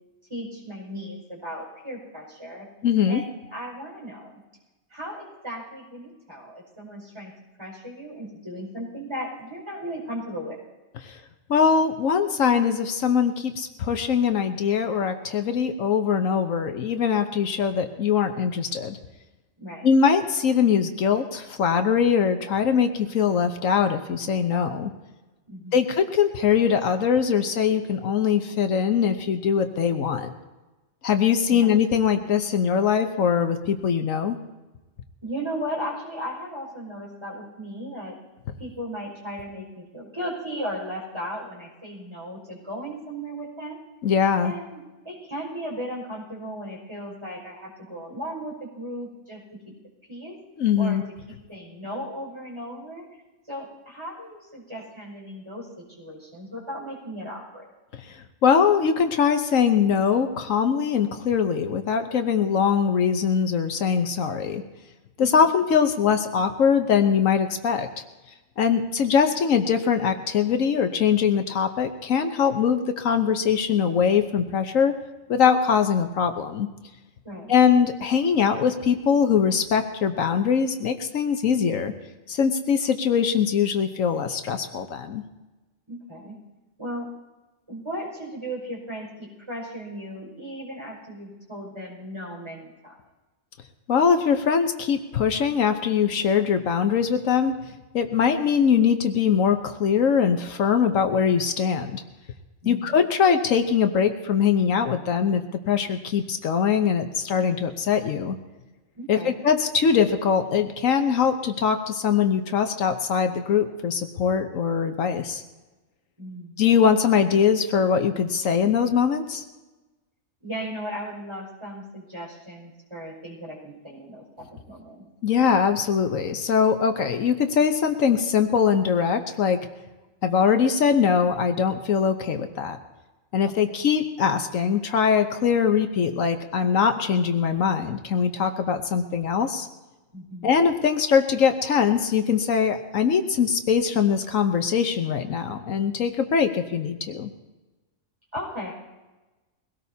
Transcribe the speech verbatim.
teach my niece about peer pressure. hmm And I want to know, how exactly can you tell if someone's trying to pressure you into doing something that you're not really comfortable with? Well, one sign is if someone keeps pushing an idea or activity over and over, even after you show that you aren't interested. Right. You might see them use guilt, flattery, or try to make you feel left out if you say no. They hmm could compare you to others or say you can only fit in if you do what they want. Have you seen Right. anything like this in your life or with people you know? You know what? Actually, I have also noticed that with me, like people might try to make me feel guilty or left out when I say no to going somewhere with them. Yeah. And it can be a bit uncomfortable when it feels like I have to go along with the group just to keep the peace or hmm to keep saying no over and over. So, how do you suggest handling those situations without making it awkward? Well, you can try saying no calmly and clearly without giving long reasons or saying sorry. This often feels less awkward than you might expect. And suggesting a different activity or changing the topic can help move the conversation away from pressure without causing a problem. Right. And hanging out with people who respect your boundaries makes things easier, since these situations usually feel less stressful then. Okay. Well, what should you do if your friends keep pressuring you even after you've told them no many times? Well, if your friends keep pushing after you've shared your boundaries with them, it might mean you need to be more clear and firm about where you stand. You Mhm. could try taking a break from hanging out with them if the pressure keeps going and it's starting to upset you. If it Okay. gets too difficult, it can help to talk to someone you trust outside the group for support or advice. Mm. Do you want some ideas for what you could say in those moments? Yeah, you know what? I would love some suggestions for things that I can say in those type of moments. Yeah, absolutely. So, okay, you could say something simple and direct, like, I've already said no, I don't feel okay with that. And if they Okay. keep asking, try a clear repeat, like, I'm not changing my mind. Can we talk about something else? hmm And if things start to get tense, you can say, I need some space from this conversation right now, and take a break if you need to. Okay.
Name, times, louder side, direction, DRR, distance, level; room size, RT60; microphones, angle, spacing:
voice 1, 0.3-2.7 3.1-4.3 4.9-7.3 7.6-10.6 19.6-19.9 25.5-25.8 31.5-31.8 35.2-38.2 38.6-43.8 44.4-49.7 50.1-50.3 50.8-51.0 51.5-53.0 53.5-55.7 56.0-57.6 65.2-65.3 77.2-77.5 85.9-86.4 86.8-87.1 87.7-93.0 102.6-103.0 108.9-109.3 116.2-116.6 120.4-125.1 133.4-133.5 140.1-140.5 148.3-148.7, equal, 20° right, -4 dB, 5.5 m, -36 dB
voice 2, 2.8-3.2 11.0-11.2 11.5-19.0 19.8-24.9 25.7-30.3 31.0-34.4 44.0-44.5 50.6-51.0 58.4-64.6 65.2-67.9 68.6-75.0 75.3-76.7 77.5-81.9 82.3-85.2 93.9-97.5 97.9-102.0 102.7-108.4 109.1-115.4 116.6-119.4 125.2-129.6 130.2-132.8 133.3-139.7 140.4-147.3, left 7 dB, 75° left, 7 dB, 1.2 m, -22 dB
22.5 x 17.5 x 2.8 m, 1.1 s
omnidirectional pair, 1.4 m